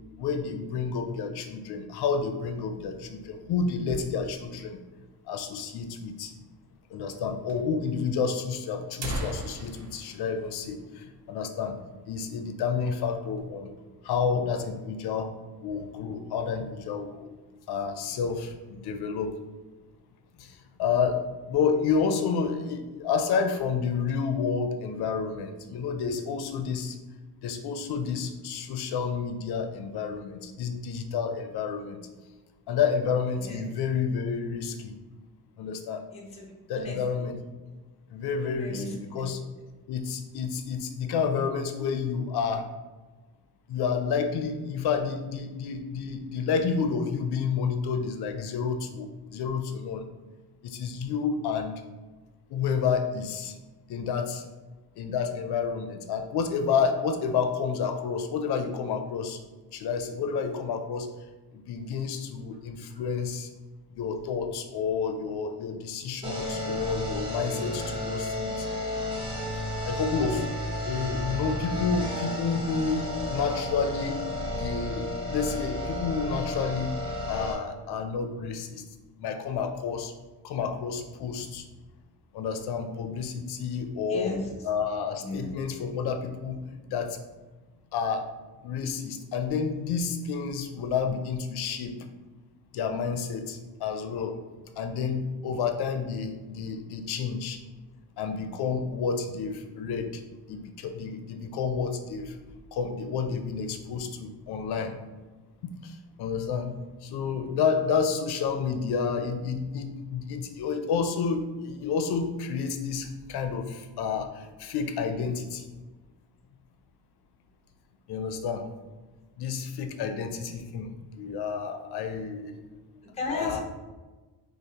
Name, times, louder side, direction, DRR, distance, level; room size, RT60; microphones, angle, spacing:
voice 1, 0.2-4.8 5.3-6.3 6.9-11.8 12.1-13.7 14.0-15.3 15.6-17.3 17.7-19.4 20.4-27.0 27.4-32.0 32.7-35.0 35.6-36.0 36.7-37.4 38.1-39.4 39.9-42.6 43.7-50.0 50.6-51.8 52.5-53.5 53.9-54.4 55.0-59.4 59.7-61.1 61.5-63.5 63.9-68.7 69.5-70.4 70.8-74.2 74.5-76.9 77.3-78.8 79.2-80.1 80.4-81.7 82.3-84.3 84.6-86.6 86.9-87.2 87.9-88.3 88.6-91.9 92.7-94.3 94.8-97.6 98.2-100.2 100.5-102.4 102.7-104.9 105.6-106.8 107.0-115.7 118.1-118.7 119.4-122.6 123.3-123.6, left 6 dB, 90° left, 6 dB, 0.5 m, -30 dB
sound 1, 2.8-4.6 5.0-5.1 5.3-5.4 6.0-6.1 7.0-7.2 7.5-7.6 8.3-8.4 8.8-11.4 11.7-11.8 12.2-12.5 12.9-13.5, right 2 dB, 45° right, 0.6 m, -39 dB
voice 2, 36.1-37.3 38.4-39.3 84.1-84.5 85.2-85.5 123.1-123.6, left 2 dB, 15° left, -2 dB, 0.6 m, -36 dB
sound 2, 66.2-77.5, left 1 dB, 15° right, 0.8 m, -32 dB
5.2 x 2.1 x 2.8 m, 1.2 s
cardioid pair, 125°, 38 cm